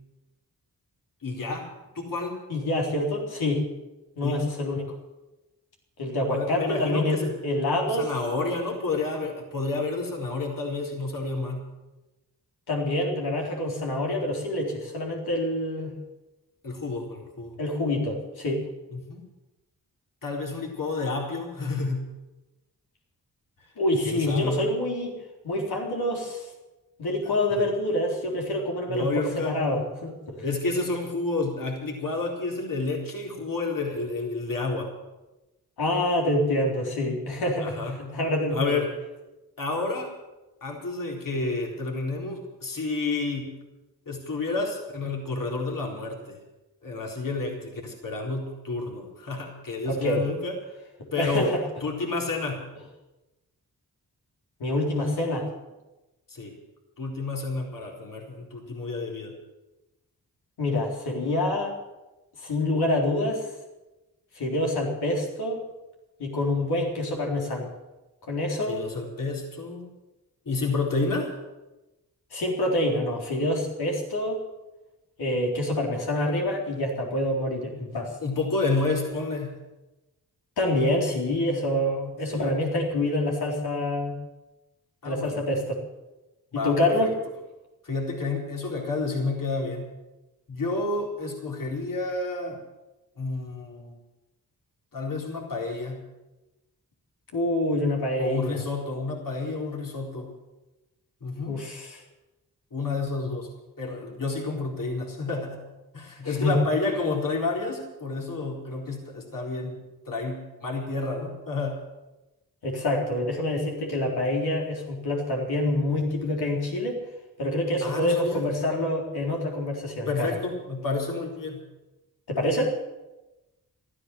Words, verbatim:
Y ya, ¿tú cuál? Y ya, ¿cierto? Sí, no, ese es el único. El de Me, me aguacate imagino también que es se, helados, zanahoria, ¿no? Podría haber, podría haber de zanahoria tal vez y no sabría mal. también de naranja con zanahoria, pero sin leche, solamente el, El jugo, el jugo. el juguito, sí. Ujú. Tal vez un licuado de apio. Uy, ¿Quién sí, yo no sabe? soy muy, muy fan de los de licuados de verduras, yo prefiero comérmelos No, yo por nunca. separado. Es que esos son jugos. Ac- Licuado aquí es el de leche y jugo el de, el de- el de agua. Ah, te entiendo, sí. Ajá. Ahora te A entiendo. ver, ahora, antes de que terminemos, si estuvieras en el corredor de la muerte, en la silla eléctrica, esperando tu turno, que Dios Ok. quiera nunca, pero tu última cena, Mi última cena. sí, tu última cena para comer en tu último día de vida. Mira, sería, sin lugar a dudas, fideos al pesto y con un buen queso parmesano. Con Fideos eso, al pesto y sin proteína. sin proteína, no, fideos pesto, eh, queso parmesano arriba y ya está, puedo morir en Un paz. poco de nuez, ponle. También, sí, eso, eso para mí está Sí. incluido en la salsa, en Ah, la salsa bueno. pesto. ¿Y tú, Va, Carlos? perfecto. Fíjate que eso que acabas de decir me queda bien. Yo escogería mm, tal vez una paella Uy, una o un paella. risotto, una paella o un risotto. Ujú. Uf. Una de esas dos, pero yo sí con proteínas. Es que la paella como trae varias, por eso creo que está, está bien, trae mar y tierra, ¿no? Exacto, y déjame decirte que la paella es un plato también muy típico acá en Chile, pero creo que eso Ah, no podemos sabía. conversarlo en otra conversación, Carlos. Perfecto, me parece muy bien. ¿Te parece?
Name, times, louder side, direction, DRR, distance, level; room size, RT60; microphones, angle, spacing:
voice 1, 1.2-1.7 1.9-2.4 4.2-4.5 6.3-7.4 7.9-11.7 16.6-17.6 18.9-19.2 20.2-22.1 24.0-24.7 27.6-27.7 28.9-29.6 30.4-34.9 37.6-38.0 38.5-38.9 39.6-40.1 40.6-43.5 44.1-46.4 46.8-50.5 51.1-51.5 51.8-52.7 56.3-56.5 57.0-59.3 68.7-69.9 70.5-71.3 78.2-79.6 82.3-82.5 85.0-85.4 86.5-87.1 87.8-89.9 90.5-92.6 93.2-94.0 94.9-96.0 98.2-100.3 101.2-101.6 102.7-103.5 103.8-105.7 105.9-109.8 110.1-111.8 117.8-118.4 120.1-121.7, left 3 dB, 60° left, -1 dB, 4.2 m, -30 dB
voice 2, 2.5-3.6 4.2-4.9 6.0-8.1 12.7-15.9 17.6-18.7 23.8-26.5 27.0-30.4 35.8-38.8 49.9-50.2 51.2-51.7 54.6-55.5 60.6-61.8 62.4-63.5 64.4-65.6 66.2-67.7 68.3-68.9 72.3-74.4 75.2-78.1 80.6-84.2 85.0-85.8 86.5-87.1 97.3-98.6 101.5-102.0 106.2-106.6 112.6-117.0 117.4-120.4 122.3-122.8, left 1 dB, 80° left, -1 dB, 4.0 m, -26 dB
14.0 x 9.7 x 9.4 m, 1.0 s
cardioid pair, 50°, 38 cm